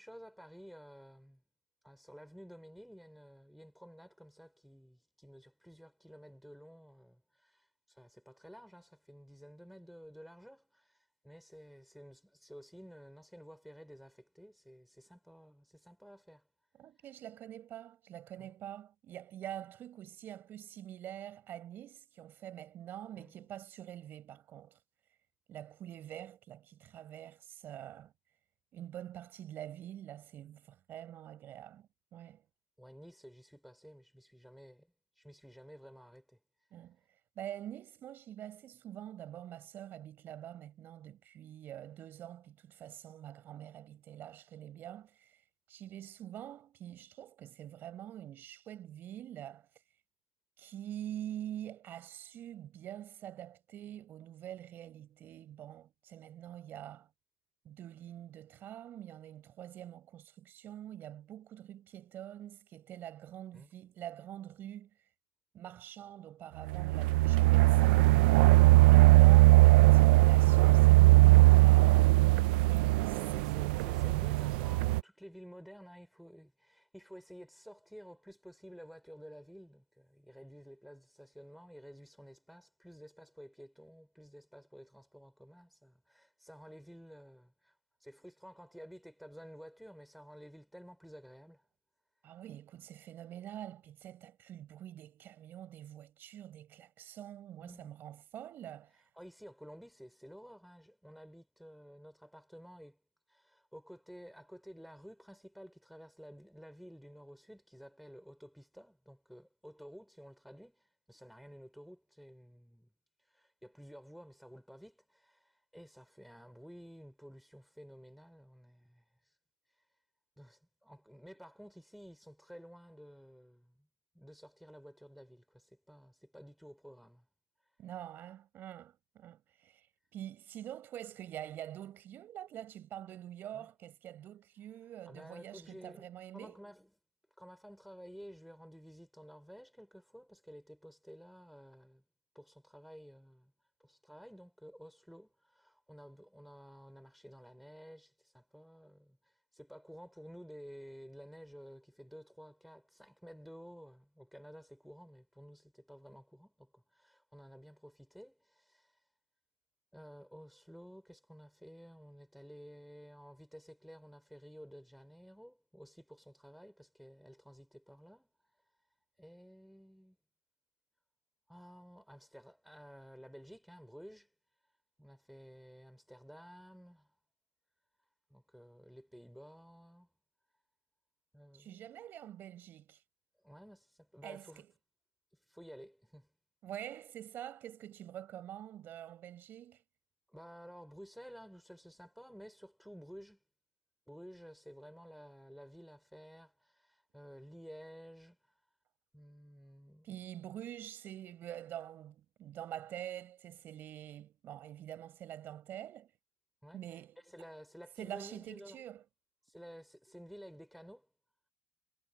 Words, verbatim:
chose à Paris, euh, sur l'avenue Daumesnil, il y a une, il y a une promenade comme ça qui, qui mesure plusieurs kilomètres de long. euh, ça, c'est pas très large, hein, ça fait une dizaine de mètres de, de largeur, mais c'est c'est une- c'est aussi une, une ancienne voie ferrée désaffectée. C'est c'est sympa, c'est sympa à faire. Ok, je la connais pas, je la connais pas. Il y a, il y a un truc aussi un peu similaire à Nice qui ont fait maintenant, mais qui est pas surélevé par contre. La coulée verte là qui traverse euh, une bonne partie de la ville, là c'est vraiment agréable. Ouais. Moi, Nice, j'y suis passé, mais je m'y suis jamais, je m'y suis jamais vraiment arrêté. Hein. Ben, Nice, moi j'y vais assez souvent. D'abord, ma sœur habite là-bas maintenant depuis euh, deux ans, puis de toute façon, ma grand-mère habitait là, je connais bien. J'y vais souvent, puis je trouve que c'est vraiment une chouette ville qui a su bien s'adapter aux nouvelles réalités. Bon, c'est maintenant, il y a deux lignes de tram, il y en a une troisième en construction, il y a beaucoup de rues piétonnes, ce qui était la grande Hmm. vie, la grande rue marchande auparavant, la rue Jean-Vincent. Mais c'est mais c'est mieux dans, dans toutes les villes modernes, hein, il faut, il faut essayer de sortir au plus possible la voiture de la ville. Donc, euh, ils réduisent les places de stationnement, ils réduisent son espace, plus d'espace pour les piétons, plus d'espace pour les transports en commun. Ça, ça rend les villes. euh, c'est frustrant quand tu y habites et que tu as besoin d'une voiture, mais ça rend les villes tellement plus agréables. Ah oui, écoute, c'est phénoménal. Puis tu sais, t'as plus le bruit des camions, des voitures, des klaxons. Moi, ça me rend folle. Oh, ici, en Colombie, c'est c'est l'horreur, hein. Je- On habite, euh, notre appartement est au côté, à côté de la rue principale qui traverse la, la ville du nord au sud, qu'ils appellent autopista, donc euh, autoroute si on le traduit, mais ça n'a rien d'une autoroute. c'est une- Il y a plusieurs voies, mais ça roule pas vite. Et ça fait un bruit, une pollution phénoménale. On est... en- Mais par contre, ici, ils sont très loin de, de sortir la voiture de la ville, quoi. C'est pas, c'est pas du tout au programme. Non, hein? Hein, hein. Puis sinon, toi, est-ce qu'il y a, il y a d'autres lieux là? Là, tu me parles de New Ouais. York. Est-ce qu'il y a d'autres lieux euh, Ah de ben, voyage écoute, que tu as j'ai... vraiment pendant que aimé? ma... quand ma femme travaillait, je lui ai rendu visite en Norvège quelquefois parce qu'elle était postée là euh, pour son travail, euh, pour son travail, donc euh, Oslo. On a, on a, on a marché dans la neige, c'était sympa. euh. C'est pas courant pour nous des, de la neige euh, qui fait deux, trois, quatre, cinq mètres de haut. euh. Au Canada, c'est courant, mais pour nous, c'était pas vraiment courant. Donc, on en a bien profité. Euh, Oslo, qu'est-ce qu'on a fait? On est allé en vitesse éclair, on a fait Rio de Janeiro, aussi pour son travail, parce qu'elle elle transitait par là. Et ah, Amster- euh, la Belgique, hein, Bruges. On a fait Amsterdam, donc euh, les Pays-Bas. Je suis Euh, jamais allée en Belgique. ouais, bah, c'est sympa. Bah, Est-ce faut, que... faut y aller. Ouais, c'est ça. Qu'est-ce que tu me recommandes euh, en Belgique? Bah alors Bruxelles, hein, Bruxelles c'est sympa, mais surtout Bruges. Bruges, c'est vraiment la, la ville à faire. Euh, Liège. hmm, Puis Bruges, c'est euh, dans, dans ma tête, c'est c'est les... Bon, évidemment, c'est la dentelle, ouais. mais Et c'est la, c'est la c'est petite Venise du Nord. l'architecture. C'est la- c'est- c'est une ville avec des canaux.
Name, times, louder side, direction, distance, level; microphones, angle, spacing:
voice 1, 0.0-1.4 1.8-16.5 18.4-18.5 23.2-23.4 32.8-36.4 63.5-63.7 73.1-91.7 97.6-97.9 98.7-98.8 99.2-103.0 103.3-112.9 113.2-119.0 120.4-123.9 124.1-127.3 133.5-133.7 135.1-136.1 136.3-136.9 137.4-142.0 142.3-143.5 143.8-159.0 159.9-168.3 169.2-170.2 171.5-174.3 175.0-177.1 178.3-180.1 181.3-181.8 183.4-184.6 185.5-186.3 190.3-193.4 194.1-198.4 199.1-200.1 206.6-206.8 207.3-208.8 209.5-211.1, equal, ahead, 5.1 m, -53 dB
voice 2, 16.8-24.8 25.5-28.1 28.7-32.4 36.7-37.0 37.4-45.4 45.7-49.7 50.6-57.1 57.6-64.9 65.5-68.1 68.8-72.1 72.6-73.3 92.2-99.0 127.8-129.9 130.1-136.6 181.5-183.0 184.2-184.7 186.6-189.8 200.0-206.1 206.7-207.2 208.0-209.0, right 11 dB, 40° right, 6.0 m, -46 dB
sound 1, 66.7-75.0, right 20 dB, 85° right, 0.4 m, -21 dB
cardioid pair, 140°, 5 cm